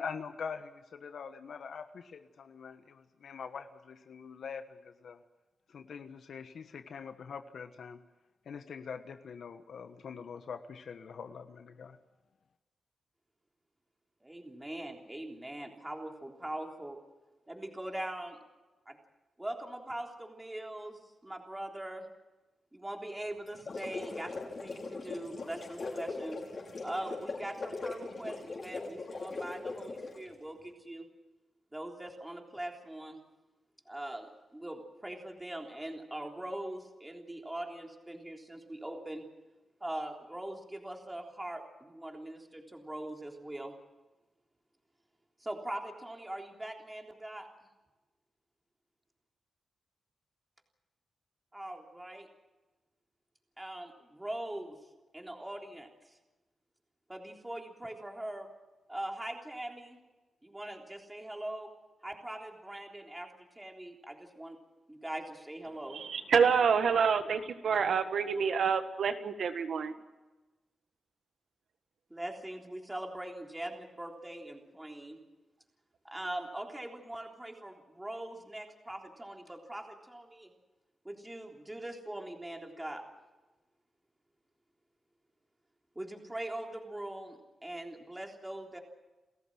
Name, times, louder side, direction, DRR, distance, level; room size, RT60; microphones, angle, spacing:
voice 1, 0.0-5.2 5.7-8.0 8.5-12.0, left 6 dB, 75° left, 8 dB, 1.2 m, -44 dB
voice 2, 14.2-17.0 17.5-18.4 18.9-19.0 19.4-22.1 22.7-26.4 26.8-31.1 31.7-33.2 33.9-39.2 39.8-43.7 45.4-47.5 51.5-52.3 53.6-54.8 55.1-56.1 57.1-58.5 58.9-60.0 60.4-61.7 62.0-63.3 63.6-64.6 64.9-66.0 72.1-75.2 76.0-80.5 81.0-83.0 86.0-88.8, right 1 dB, 15° right, 2 dB, 3.5 m, -42 dB
sound 1, 23.5-30.3, left 3 dB, 50° left, 5.6 m, -40 dB
voice 3, 65.9-69.9, right 6 dB, 75° right, 9 dB, 1.7 m, -27 dB
29.5 x 14.0 x 7.7 m, 1.1 s
cardioid pair, 70°, 0 cm